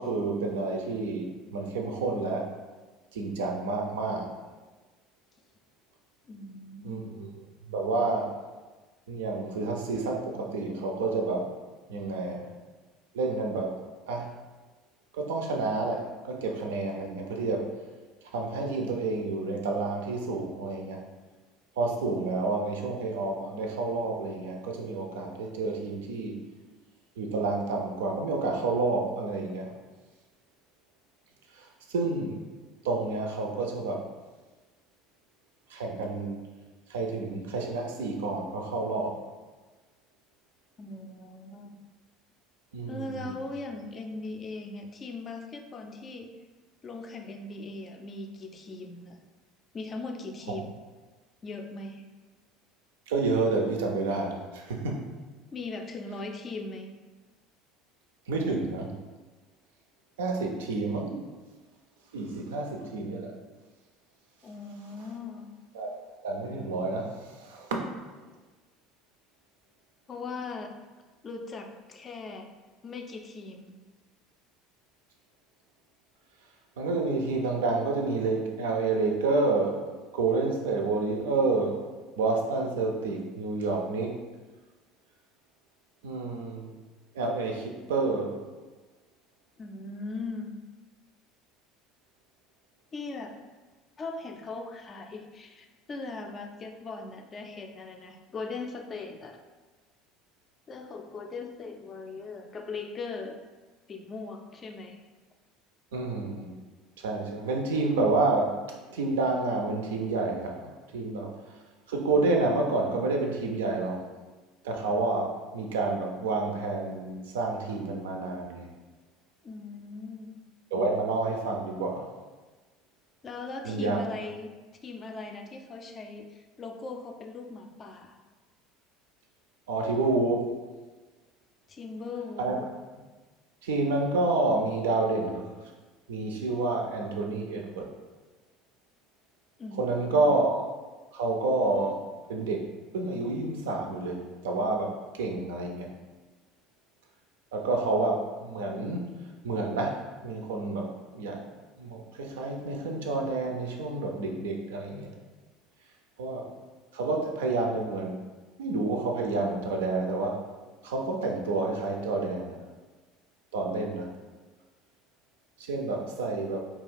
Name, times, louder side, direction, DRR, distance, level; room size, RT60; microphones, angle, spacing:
voice 1, 0.0-2.5 3.1-4.3 6.8-8.3 9.1-11.5 11.9-12.5 13.1-13.8 14.1-14.3 15.1-17.7 18.3-21.0 21.8-26.4 27.2-29.7 31.6-32.4 32.8-34.1 35.7-36.4 36.9-39.2 42.7-43.3 53.1-55.0 58.3-58.9 60.2-61.2 62.1-63.3 65.7-66.0 66.2-67.9 76.8-79.9 80.1-81.8 82.2-84.1 86.0-86.7 87.1-88.4 105.9-106.5 107.0-108.6 108.9-111.3 111.9-114.0 114.6-118.7 120.7-122.1 123.6-124.0 129.7-130.5 132.4-132.6 133.6-135.5 136.1-137.9 139.8-140.7 141.1-142.0 142.3-142.7 142.9-145.9 147.5-149.1 149.4-151.5 151.8-155.2 156.2-156.5 156.9-158.1 158.6-160.4 160.8-162.6 163.5-164.1 165.6-166.6, right 3 dB, 70° right, 1 dB, 0.3 m, -29 dB
voice 2, 6.3-7.1 40.8-41.7 42.9-46.3 46.8-49.1 49.7-50.7 51.4-52.0 55.5-56.9 64.4-65.5 70.1-70.7 71.2-72.4 72.8-73.7 89.6-90.5 92.9-93.3 94.0-99.4 100.7-103.4 103.9-105.0 119.4-120.3 123.2-124.6 124.8-128.2 131.7-132.7 139.6-140.4, left 3 dB, 35° left, 3 dB, 0.3 m, -39 dB
2.3 x 2.3 x 3.2 m, 1.3 s
figure-of-eight pair, 65°, 0 cm